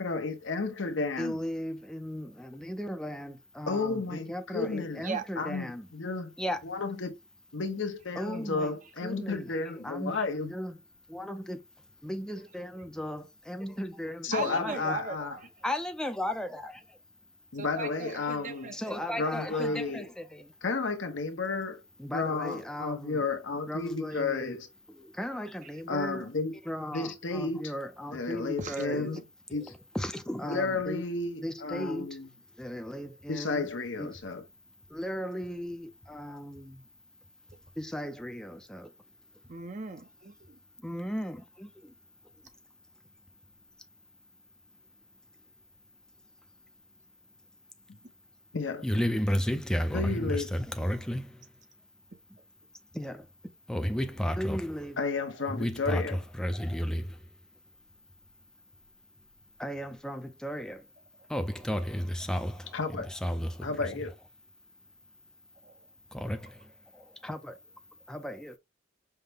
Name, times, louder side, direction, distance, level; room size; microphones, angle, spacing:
voice 1, 0.0-1.4 3.7-5.1 5.4-6.3 6.6-7.2 7.5-10.5 14.2-15.3 17.5-18.7 19.2-20.1 20.6-21.8 22.1-24.7 25.9-26.6 26.9-27.7 28.1-29.2 29.5-29.7 30.4-32.3 33.3-34.4 48.5-48.9 49.9-50.5 55.0-56.2 62.7-63.1 63.6-64.1, left 3 dB, 75° left, 0.9 m, -32 dB
voice 2, 1.2-5.9 6.4-6.6 8.2-8.8 9.0-9.5 9.8-10.2 10.4-10.8 11.1-11.6 12.0-15.0 15.6-17.0 18.7-20.5 22.0-23.2 23.7-24.6 24.9-26.3 26.7-29.1 29.9-31.0 31.4-32.2 32.6-33.7 34.0-34.1 34.9-36.8 37.8-38.9 40.8-41.9 48.8-51.4 52.9-53.3 53.7-55.0 55.5-57.2 59.6-60.8 61.3-63.7 66.1-67.6 68.1-68.5, equal, 5° left, 0.5 m, -35 dB
voice 3, 14.3-15.5 17.6-19.0 25.6-25.8 28.2-29.1 39.5-40.6 61.7-61.8 65.6-65.7, right 4 dB, 40° right, 0.7 m, -39 dB
5.6 x 2.2 x 3.4 m
head